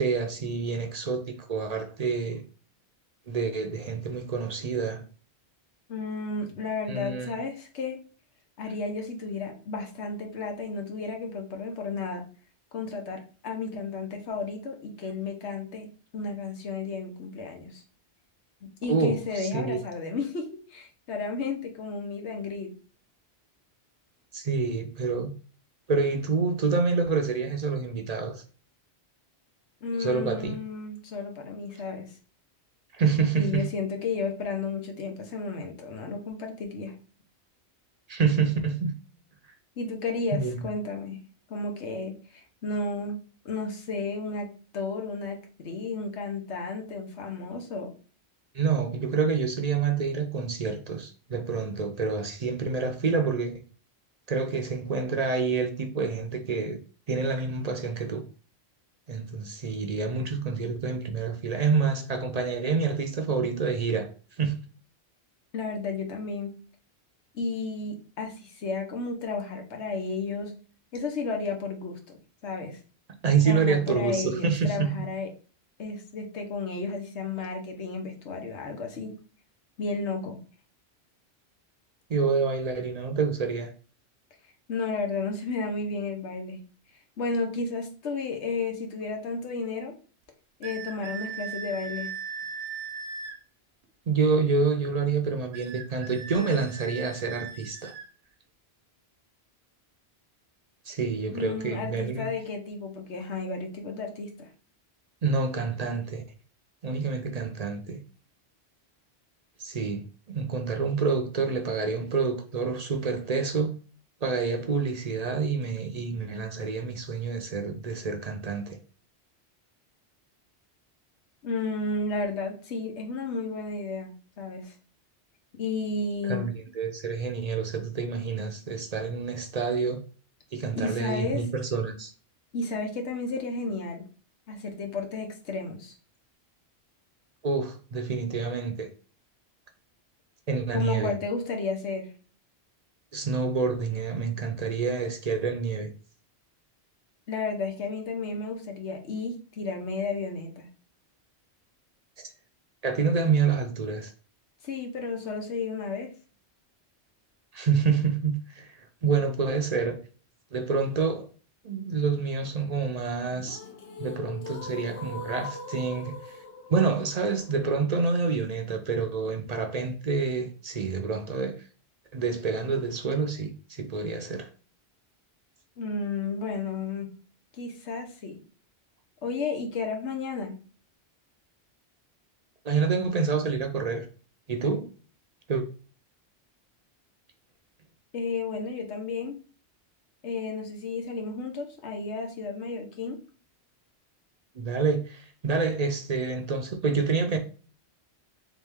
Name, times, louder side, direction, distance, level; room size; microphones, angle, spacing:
voice 1, 0.0-2.4 3.3-5.0 6.9-7.4 18.9-19.8 24.3-25.3 25.9-28.4 30.0-30.6 32.9-33.6 38.1-38.9 40.3-40.6 48.5-53.5 54.3-56.8 57.1-58.2 59.1-64.1 64.4-64.6 73.2-74.9 82.1-83.7 94.1-97.9 100.9-102.3 105.2-106.2 106.8-108.0 109.6-113.7 114.2-118.8 126.2-130.0 130.5-132.1 137.4-138.9 140.5-141.1 143.1-145.9 152.2-152.3 152.8-154.1 157.5-159.9 160.5-161.3 161.6-163.6 164.0-166.4 166.7-171.5 172.1-174.5 182.6-184.1 184.5-184.9 185.5-185.6 194.5-197.4, right 5 dB, 50° right, 0.5 m, -27 dB
voice 2, 5.9-8.0 8.6-12.2 12.7-15.9 16.1-17.8 18.6-22.7 29.8-32.1 33.4-36.9 39.8-41.2 41.5-47.9 65.5-66.5 67.3-70.6 70.9-72.2 72.4-72.8 73.4-75.3 75.8-79.2 79.8-80.4 84.7-86.6 87.2-89.9 90.6-92.1 101.3-104.5 121.4-124.7 125.5-126.4 130.7-131.4 132.5-134.0 134.5-135.9 140.7-142.1 147.3-150.7 154.6-156.1 175.8-177.1 177.6-178.4 179.2-180.6 188.1-189.4 190.2-193.2, left 4 dB, 90° left, 1.2 m, -32 dB
sound 1, 90.6-93.4 95.5-98.1, right 6 dB, 70° right, 0.9 m, -38 dB
sound 2, 163.2-169.2, left 4 dB, 65° left, 0.9 m, -42 dB
3.4 x 3.1 x 3.4 m
omnidirectional pair, 1.1 m